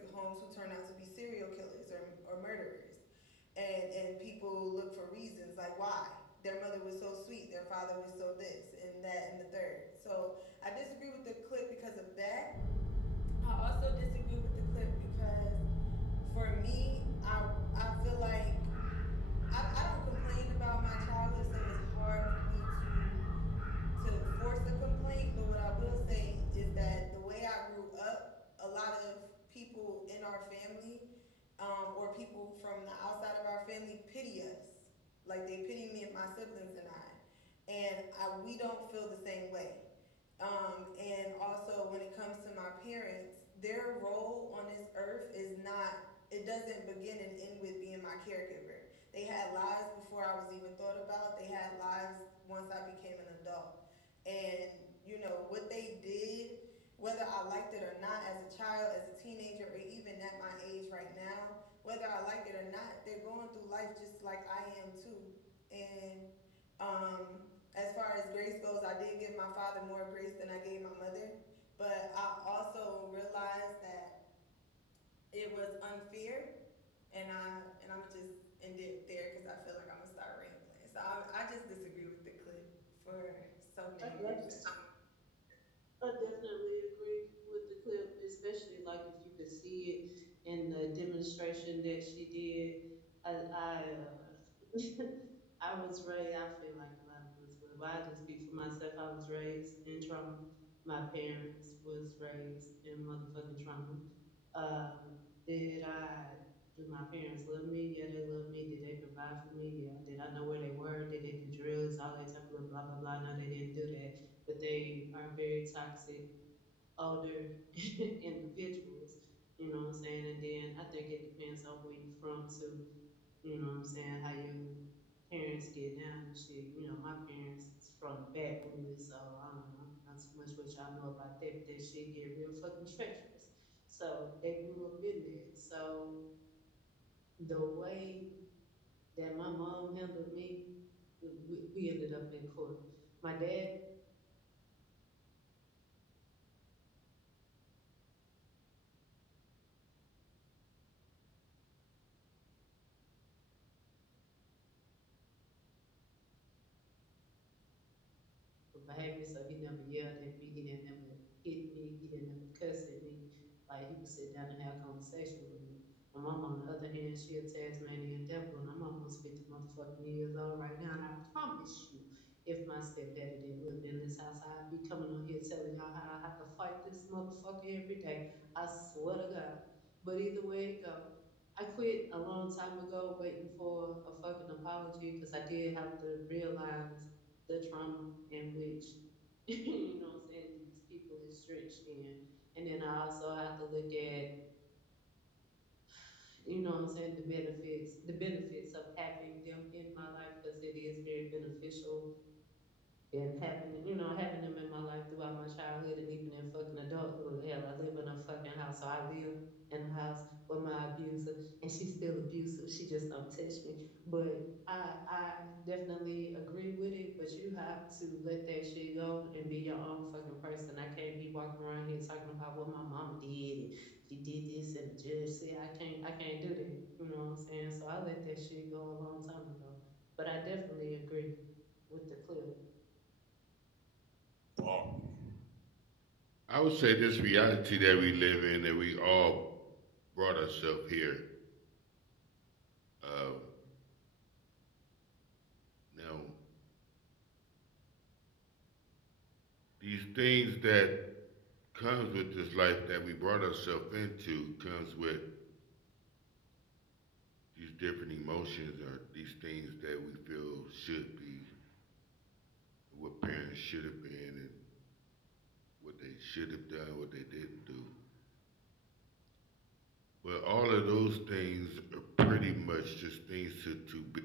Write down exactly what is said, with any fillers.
homes who turn out to be serial killers or, or murderers. And, and people look for reasons, like why? Their mother was so sweet, their father was so this, and that, and the third. So I disagree with the clip because of that. I also disagree with the clip because for me, I, I feel like, I, I don't complain about my childhood, so it's hard for me to, to force a complaint, but what I will say is that the way I grew up, a lot of people in our family, um, or people from the outside of our family pity us. Like they pity me and my siblings and I. And I, we don't feel the same way. Um, and also when it comes to my parents, their role on this earth is not, it doesn't begin and end with being my caregiver. They had lives before I was even thought about. They had lives once I became an adult. And you know, what they did, whether I liked it or not as a child, as a teenager, or even at my age right now, whether I like it or not, they're going through life just like I am too. And um, as far as grace goes, I did give my father more grace than I gave my mother, but I also realized that it was unfair, and I and I'm just end it there because I feel like I'm gonna start rambling. So I, I just disagree with the clip for so many reasons. I definitely agree with the clip, especially like if you could see it in the demonstration that she did. I I, uh, I was raised, I feel like a lot of us would, but I just speak for myself. I was raised in trauma. My parents was raised in motherfucking trauma. Um, did I, do my parents love me? Yeah, they love me. Did they provide for me? Yeah. Did I know where they were? Did they do drugs? All that type of blah, blah, blah. No, they didn't do that. But they are very toxic, older individuals, you know what I'm saying? And then I think it depends on where you're from too, you know what I'm saying? How your parents get down and shit. You know, my parents is from the backwoods, so I don't know, not so much what y'all know about that, but that shit get real fucking treacherous. So they grew up in there. So the way that my mom handled me, we, we ended up in court. My dad, behavior, so he never yelled at me, he didn't never hit me, he didn't never cuss at me. Like, he would sit down and have a conversation with me. My mom, on the other hand, she a Tasmanian devil, and I'm almost fifty motherfucking years old right now, and I promise you, if my stepdaddy didn't live in this house, I'd be coming on here telling y'all how I have to fight this motherfucker every day. I swear to God. But either way it go, I quit a long time ago waiting for a fucking apology, because I did have to realize the trauma in which, you know what I'm saying, these people is drenched in. And then I also have to look at, you know what I'm saying, the benefits, the benefits of having them in my life, because it is very beneficial in having, you know, having them in my life throughout my childhood and even in fucking adulthood. Hell, I live in a fucking house, so I live in a house with my abuser, and she's still abusive, she just don't touch me. But I, I definitely agree with it, but you have to let that shit go and be your own fucking person. I can't be walking around here talking about what my mama did, and she did this, and the judge said, I can't, I can't do that, you know what I'm saying? So I let that shit go a long time ago. But I definitely agree with the clip. I would say this reality that we live in, that we all brought ourselves here. Uh, now, these things that comes with this life that we brought ourselves into comes with these different emotions, or these things that we feel should be what parents should have been, and what they should have done, what they didn't do. But all of those things are pretty much just things to, to be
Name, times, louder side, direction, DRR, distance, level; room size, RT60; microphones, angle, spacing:
voice 1, 0.0-2.9 3.3-12.5 13.4-15.6 16.3-18.5 19.5-23.2 24.0-28.2 28.6-29.2 29.5-31.0 31.6-34.6 35.2-39.8 40.4-43.2 43.5-46.0 46.3-52.2 52.4-53.7 54.2-56.5 57.0-61.5 61.8-65.3 65.7-66.3 66.8-67.4 67.7-71.3 71.8-74.1 75.3-76.5 77.1-78.3 78.6-82.6 83.0-83.5 83.8-84.4, left 1 dB, 40° left, 2 dB, 0.6 m, -43 dB
sound 1, 12.5-27.0, left 1 dB, 80° left, 0.6 m, -36 dB
Crow, 18.6-25.9, equal, 5° right, 1.1 m, -52 dB
voice 2, 84.0-84.9 86.0-87.6 87.8-89.0 89.4-92.7 93.2-94.4 94.7-95.1 95.6-100.4 100.8-101.6 101.8-102.6 102.8-104.0 104.5-105.1 105.5-106.4 106.8-114.1 114.6-116.2 117.0-119.1 119.6-122.8 123.4-124.9 125.3-133.4 133.9-136.2 137.4-138.4 139.1-140.6 141.2-142.8 143.2-143.7 158.7-161.2 161.4-163.3 163.7-165.8 166.1-179.6 180.0-181.1 181.5-187.0 187.5-188.9 189.5-192.2 192.5-194.2 195.9-202.0 203.1-209.3 209.7-210.2 210.5-214.4 214.7-229.8 230.2-231.3 231.9-232.0 232.3-232.5, right 1 dB, 25° right, 2 dB, 0.6 m, -44 dB
voice 3, 234.6-235.3 236.5-239.4 240.2-241.2 243.0-243.4 245.9-246.3 249.8-250.9 251.7-255.2 257.6-261.5 262.9-264.5 265.8-267.9 270.2-274.2, right 5 dB, 85° right, 10 dB, 0.3 m, -35 dB
5.8 x 2.2 x 3.3 m, 0.89 s
head